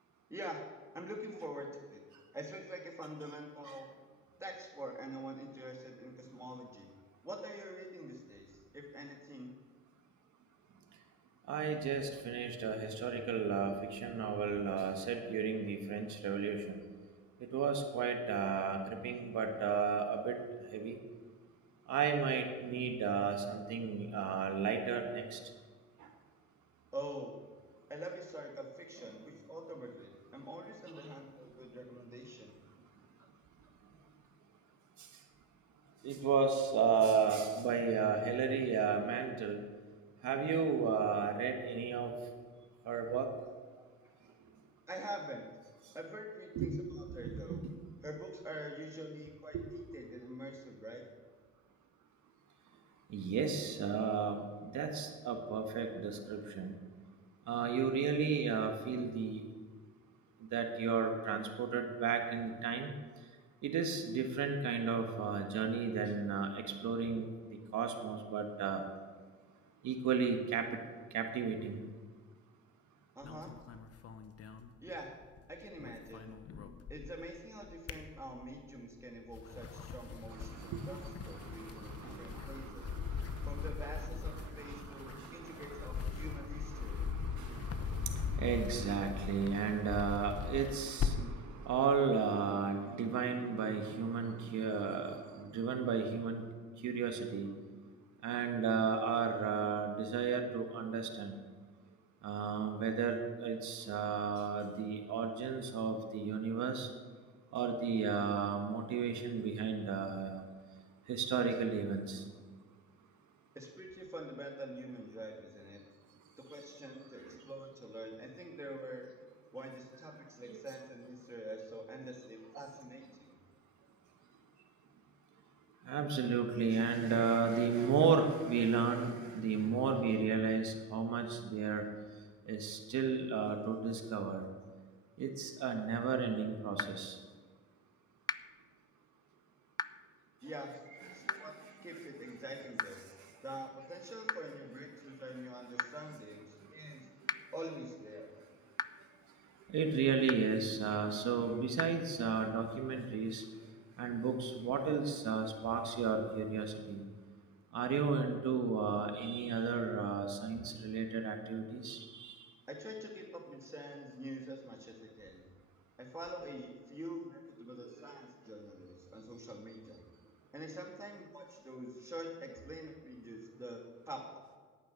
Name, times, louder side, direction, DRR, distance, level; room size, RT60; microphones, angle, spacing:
voice 1, 0.3-0.6 0.9-2.0 2.3-3.9 4.4-6.9 7.2-9.5 26.9-27.3 27.9-32.5 43.7-44.2 44.9-45.5 45.9-47.6 48.0-49.6 49.9-51.0 73.1-73.5 74.8-75.1 75.5-76.3 76.9-82.8 83.4-87.1 113.5-115.8 116.4-119.1 119.5-123.3 140.4-140.7 141.0-141.6 141.8-143.0 143.4-147.1 147.5-148.3 162.7-165.5 166.0-170.0 170.5-174.6, right 1 dB, 10° right, 1 dB, 2.6 m, -46 dB
voice 2, 11.5-16.8 17.5-20.4 20.7-21.0 21.9-25.4 36.0-39.6 40.2-42.1 42.8-43.3 46.5-46.7 47.1-47.6 53.1-56.7 57.5-59.4 60.5-62.9 63.6-67.3 67.7-68.8 69.8-70.7 71.1-71.8 80.3-83.6 84.3-96.4 96.8-97.5 98.2-101.4 102.2-106.9 107.5-110.4 111.1-112.2 117.2-117.3 120.5-120.6 122.5-122.6 125.8-131.9 132.5-134.5 135.2-137.2 141.1-141.5 149.7-153.4 154.0-157.0 157.7-162.4 167.8-167.9, right 6 dB, 75° right, 5 dB, 1.5 m, -34 dB
sound 1, 73.2-75.4 75.7-77.3 77.6-78.7 79.2-91.4, left 6 dB, 55° left, 1.1 m, -40 dB
sound 2, 136.8-136.9 138.3-138.4 139.8-139.9 141.3-141.4 142.8-142.9 144.3-144.4 145.8-145.9 147.3-147.4 148.8-148.9 150.3-150.4 151.8-151.9, left 4 dB, 15° left, 0.3 m, -34 dB
10.5 x 8.9 x 6.9 m, 1.5 s
cardioid pair, 90°, 30 cm